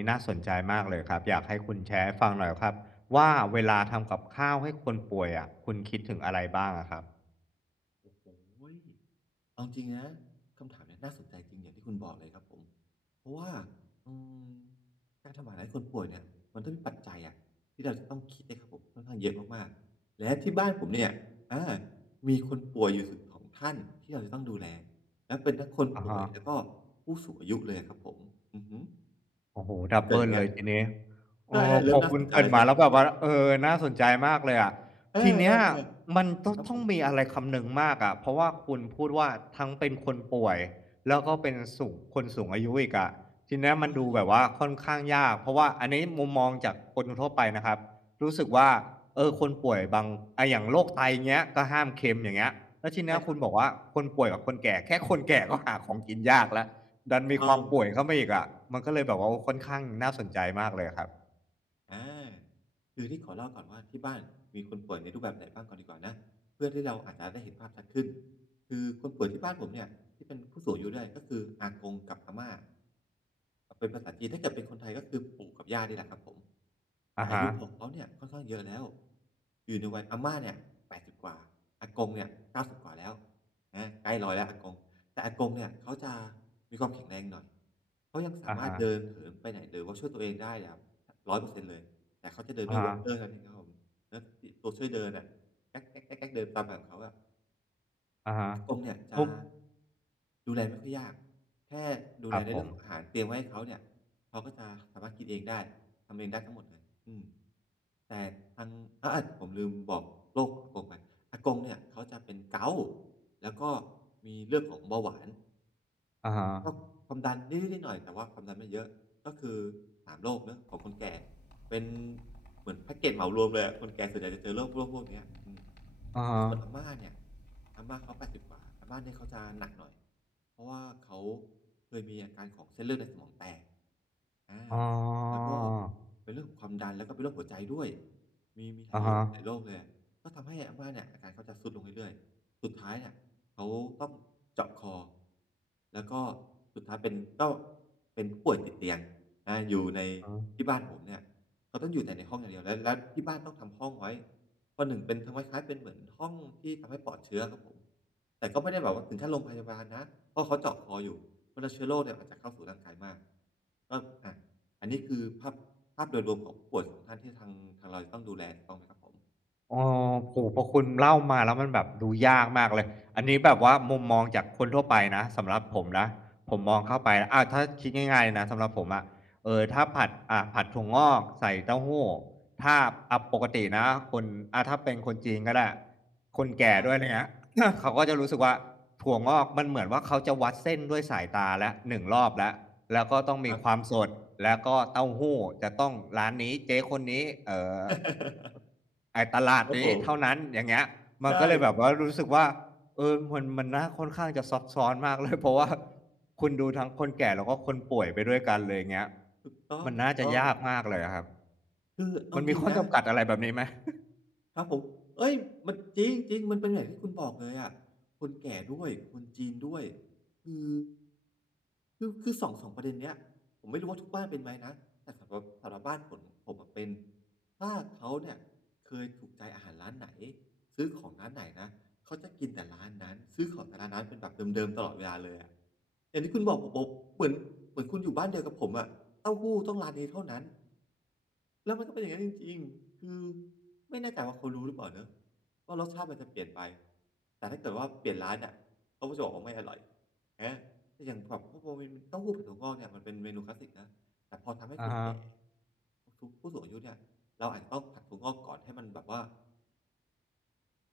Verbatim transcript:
น่าสนใจมากเลยครับอยากให้คุณแชร์ให้ฟังหน่อยครับว่าเวลาทำกับข้าวให้คนป่วยอะคุณคิดถึงอะไรบ้างอะครับโอ้โฮเอาจริงนะคำถามเนี้ยน่าสนใจจริงอย่างที่คุณบอกเลยครับผมเพราะว่าอืมการทำอาหารให้คนป่วยเนี่ยมันต้องมีปัจจัยอะที่เราจะต้องคิดอะครับผมค่อนข้างเยอะมากๆและที่บ้านผมเนี่ยอามีคนป่วยอยู่ถึงสองท่านที่เราจะต้องดูแลและเป็นทั้งคนป่วอะฮะยแล้วก็ผู้สูงอายุเลยอะครับผมอือฮึโอ้โฮดับเบิลเกิดอย่างเงี้ยเลยทีนี้เอใช่อพๆเริ่มน่าอคุณเกริ่นสนใจแล้วใช่ไหมมาแล้วแบบว่าเออน่าสนใจมากเลยอะเอทีเนี้ยอๆมันต้องต้องๆครับผมมีอะไรคำนึงมากอะเพราะว่าคุณพูดว่าทั้งเป็นคนป่วยแล้วก็เป็นสูงคนสูงอายุอีกอะทีเนี้ยมันดูแบบว่าค่อนข้างยากเพราะว่าอันนี้มุมมองจากคนทั่วไปนะครับรู้สึกว่าเออคนป่วยบางอาอย่างโรคไตเงี้ยก็ห้ามเค็มอย่างเงี้ยแล้วทีเนี้ยใช่ครับคุณบอกว่าคนป่วยกับคนแก่แค่คนแก่ก็หาของกินยากแล้ว ดันมีความป่วยเออ เข้ามาอีกอะมันก็เลยแบบว่าโอ้ค่อนข้างน่าสนใจมากเลยอะครับอาคือที่ขอเล่าก่อนว่าที่บ้านมีคนป่วยในรูปแบบไหนบ้างก่อนดีกว่านะเพื่อที่เราอาจจะได้เห็นภาพชัดขึ้นคือคนป่วยที่บ้านผมเนี่ยที่เป็นผู้สูงอายุด้วยก็คืออากงกับอาม่าเป็นภาษาจีนถ้าเกิดเป็นคนไทยก็คือปู่กับย่านี่แหละครับผมแต่อาอะฮะยุของเขาเนี่ยค่อนข้างเยอะแล้วอยู่ในวัยอาม่าเนี่ยแปดสิบกว่าอากงเนี่ยเก้าสิบกว่าแล้วอาใกล้ร้อยแล้วอากงแต่อากงเนี่ยเขาจะมีความแข็งแรงหน่อยเขายังสาอะฮะมารถเดินเหินไปไหนหรือว่าช่วยตัวเองได้อะหนึ่งร้อยเปอร์เซ็นต์เลย แต่เขาจะเดินด้วย อะฮะ walker เท่านั้นเองครับผมแล้วติตัวช่วยเดินอะแก๊กๆๆๆเดินตามแบบของเขาอะอะฮะอากงเนี่ยจะปุ๊บดูแลไม่ค่อยยากแค่ดูแลในครับผมเรื่องของอาหารเตรียมไว้ให้เขาเนี่ยเขาก็จะสามารถกินเองได้ทำเองได้ทั้งหมดเลยอืมแต่ทางอาอาผมลืมบอกโรคของอากงไปอากงเนี่ยเขาจะเป็น gout แล้วก็มีเรื่องของเบาหวานอะฮะก็ความดันนิดๆหน่อยๆแต่ว่าความดันไม่เยอะก็คือสามโรคเนาะของคนแก่เป็นเหมือนแพ็กเกจเหมารวมเลยอะคนแก่ส่วนใหญ่จะเจอโรคโรคพวกเนี้ยอืม อะฮะส่วนอาม่าเนี่ยอาม่าเขาแปดสิบกว่าอาม่าเนี่ยเขาจะหนักหน่อยเพราะว่าเขาเคยมีอาการของเส้นเลือดในสมองแตกอาอ๋อแล้วก็เป็นเรื่องของความดันแล้วก็เป็นโรคหัวใจด้วยมีมีหลายโรคอะฮะหลายโรคเลยอะก็ทำให้อาม่าเนี่ยอาการเขาจะทรุดลงเรื่อยๆสุดท้ายเนี่ยเขาต้องเจาะคอแล้วก็สุดท้ายเป็นก็เป็นผู้ป่วยติดเตียงอาอยู่ในอือที่บ้านผมเนี่ยเขาต้องอยู่แต่ในห้องอย่างเดียวแล้วแล้วที่บ้านต้องทำห้องไว้ ประหนึ่งเป็นทำคล้ายๆเป็นเหมือนห้องที่ทำให้ปลอดเชื้อครับผมแต่ก็ไม่ได้แบบว่าถึงขั้นโรงพยาบาลนะเพราะเขาเจาะคออยู่เพราะแล้วเชื้อโรคเนี่ยอาจจะเข้าสู่ร่างกายมากก็อะอันนี้คือภาพภาพโดยรวมของผู้ป่วยสองท่านที่ทางทางเราจะต้องดูแลถูกต้องไหมครับผมอ๋อโอ้โฮพอคุณเล่ามาแล้วมันแบบดูยากมากเลยอันนี้แบบว่ามุมมองจากคนทั่วไปนะสำหรับผมนะผมมองเข้าไปอาถ้าคิดง่ายๆเลยนะสำหรับผมอะเอ่อถ้าผัดอ่าผัดถั่วงอกใส่เต้าหู้ถ้าอ่าปกตินะคนอ่าถ้าเป็นคนจีนก็ได้คนแก่ด้วยอะไรเงี้ย เขาก็จะรู้สึกว่าถั่วงอกมันเหมือนว่าเขาจะวัดเส้นด้วยสายตาแล้วหนึ่งรอบแล้วแล้วก็ต้องมีความครับ สดแล้วก็เต้าหู้จะต้องร้านนี้เจ๊คนนี้เอ่อ ไอ้ตลาดนี้ครับผมเท่านั้นอย่างเงี้ยมันใช่ก็เลยแบบว่ารู้สึกว่าเออมันมันน่าค่อนข้างจะซับซ้อนมากเลยเพราะว่าคุณดูทั้งคนแก่แล้วก็คนป่วยไปด้วยกันเลยอย่างเงี้ยถูกต้องมันน่าจะถูกต้องยากมากเลยอะครับคือเอามันมีข้อจริงนะ จำกัดอะไรแบบนี้ไหมครับผมเอ้ยมันจริงๆมันเป็นอย่างที่คุณบอกเลยอะคนแก่ด้วยคนจีนด้วยคือคือคือสองสองประเด็นเนี้ยผมไม่รู้ว่าทุกบ้านเป็นไหมนะแต่สำหรับสำหรับบ้านผมผมอะเป็นถ้าเขาเนี่ยเคยถูกใจอาหารร้านไหนซื้อของร้านไหนนะเขาจะกินแต่ร้านนั้นซื้อของแต่ร้านนั้นเป็นแบบเดิมๆตลอดเวลาเลยอะอย่างที่คุณบอกผมผมเหมือนเหมือนคุณอยู่บ้านเดียวกับผมอะเต้าหู้ต้องร้านนี้เท่านั้น แล้วมันก็เป็นอย่างนั้นจริงๆ คือไม่แน่ใจว่าเขารู้หรือเปล่าเนาะว่ารสชาติมันจะเปลี่ยนไป แต่ถ้าเกิดว่าเปลี่ยนร้านเนี่ยเขาก็จะบอกว่าไม่อร่อยอาแต่อย่างแบบพวกโมเมนเต้าหู้ผัดถั่วงอกเนี่ยมันเป็นเมนูคลาสสิกนะแต่พอทำให้อะฮะคนแก่ทุกผู้สูงอายุเนี่ยเราอาจจะต้องผัดถั่วงอกก่อนให้มันแบบว่า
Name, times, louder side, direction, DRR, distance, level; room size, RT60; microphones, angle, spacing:
voice 1, 0.0-2.7 3.1-4.1 4.3-5.8 6.1-7.0 26.1-26.3 29.6-30.9 31.5-34.7 35.2-35.8 36.1-40.7 41.1-43.1 43.5-47.8 48.2-48.8 49.2-52.5 52.9-56.7 57.1-61.1 77.2-77.5 88.5-88.8 92.7-93.0 98.3-98.6 99.2-99.3 102.3-102.7 116.2-116.6 126.1-126.6 134.7-135.9 138.9-139.3 150.3-150.4 169.7-172.9 173.1-176.1 176.5-179.0 179.4-182.2 182.6-185.8 186.3-187.3 187.6-188.6 189.0-192.6 192.9-194.1 194.4-197.9 199.1-200.9 201.2-202.6 203.0-205.8 206.4-209.1 209.8-211.2 212.3-213.7 254.8-255.2, equal, ahead, 11 dB, 1.0 m, -27 dB
voice 2, 8.3-8.9 9.6-10.2 10.6-12.6 13.3-13.6 14.1-14.7 15.2-16.2 16.5-17.3 17.8-18.6 19.0-19.7 20.2-21.1 21.5-21.8 22.2-24.8 25.3-26.7 27.1-28.9 30.1-30.4 31.5-33.0 35.1-35.9 36.7-36.9 43.8-44.2 53.1-53.2 57.4-57.7 61.9-62.4 63.0-64.2 64.5-66.1 66.6-67.7 67.9-68.1 68.7-69.9 70.3-72.6 73.8-76.3 77.2-78.9 79.7-80.6 80.9-81.4 82.0-82.3 82.5-83.2 83.7-84.8 85.2-86.3 86.7-87.4 88.1-90.8 91.3-91.8 92.2-93.7 94.1-95.2 96.1-97.1 98.7-99.4 100.5-101.1 101.7-103.8 104.3-105.7 106.1-106.6 107.1-107.3 108.1-108.3 108.6-110.0 110.3-111.0 111.4-112.9 113.4-113.8 114.2-115.3 116.6-116.7 117.1-118.9 119.2-119.7 120.1-121.2 121.7-122.2 122.7-125.6 126.5-127.1 127.8-129.9 130.6-131.4 131.9-133.6 134.5-134.8 135.3-135.7 136.3-137.9 138.6-139.8 140.3-142.1 142.6-143.1 143.6-144.2 144.6-145.1 145.9-146.3 146.9-147.6 148.2-149.0 149.5-150.2 150.6-151.2 151.7-154.2 154.8-157.7 158.4-160.1 160.4-161.2 161.6-163.2 163.9-164.3 164.8-165.5 166.0-169.1 176.8-176.9 186.7-186.9 193.5-193.6 197.9-198.5 199.7-200.1 201.3-201.6 209.7-210.5 212.0-212.9 214.6-214.8 215.2-217.7 218.2-219.9 220.4-220.8 222.0-223.1 223.6-224.8 225.3-226.2 226.5-227.0 227.6-228.4 228.9-229.1 229.4-230.3 230.8-231.7 232.1-235.5 236.1-236.9 237.2-237.4 237.8-238.9 239.2-240.5 241.7-243.4 243.9-245.1 245.7-246.7 247.4-248.5 249.0-249.8 250.4-250.6 251.0-253.9 254.5-255.2 256.4-257.0 257.4-257.8 258.1-259.3, left 1 dB, 25° left, 8 dB, 1.3 m, -36 dB
texting button presses, 120.7-129.7, equal, 55° left, 4.4 m, -52 dB
17.0 x 9.1 x 8.2 m, 0.76 s
wide cardioid pair, 85°, 20 cm